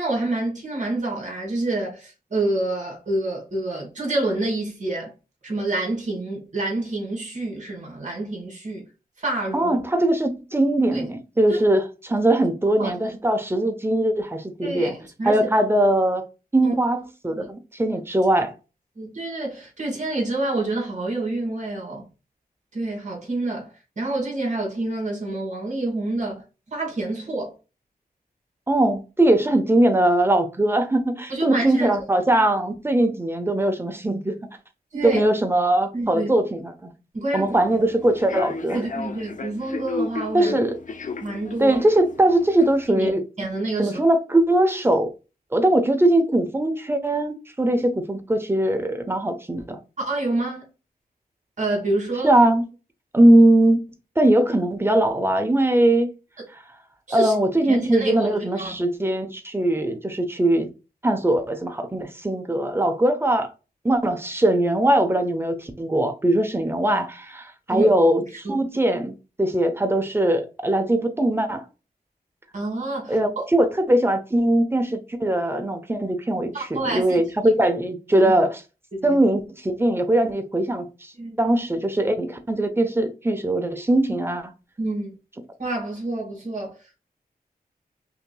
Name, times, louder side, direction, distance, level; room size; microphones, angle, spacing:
voice 1, 0.0-5.1 5.4-8.8 9.2-9.8 10.9-11.0 11.5-11.6 12.8-13.0 14.6-15.5 16.6-16.7 17.3-17.5 19.0-22.1 22.7-23.7 24.0-27.5 31.3-31.9 34.9-35.2 35.9-36.3 37.1-37.5 38.7-40.6 41.2-41.8 42.9-43.1 43.4-44.0 50.0-50.7 51.6-52.3 57.1-57.3 57.7-58.3 58.6-58.8 67.7-67.9 68.4-68.6 72.5-73.5 76.5-77.2 78.2-78.3 78.9-79.2 81.2-81.6 84.8-85.1 85.6-86.8, right 2 dB, 50° right, 2.5 m, -28 dB
voice 2, 9.5-15.0 15.2-16.2 16.5-18.5 28.7-34.4 35.0-36.9 37.3-38.8 40.3-40.8 41.6-43.2 43.8-45.1 45.5-49.8 52.2-52.6 53.1-53.8 54.2-56.1 57.1-60.7 61.0-63.5 63.8-68.2 68.5-71.6 73.1-78.6 79.0-81.1 81.4-84.5, right 1 dB, 15° right, 0.9 m, -21 dB
Human voice / Subway metro underground, 37.4-42.9, left 4 dB, 55° left, 0.6 m, -34 dB
5.7 x 2.9 x 2.3 m
wide cardioid pair, 95°, 16 cm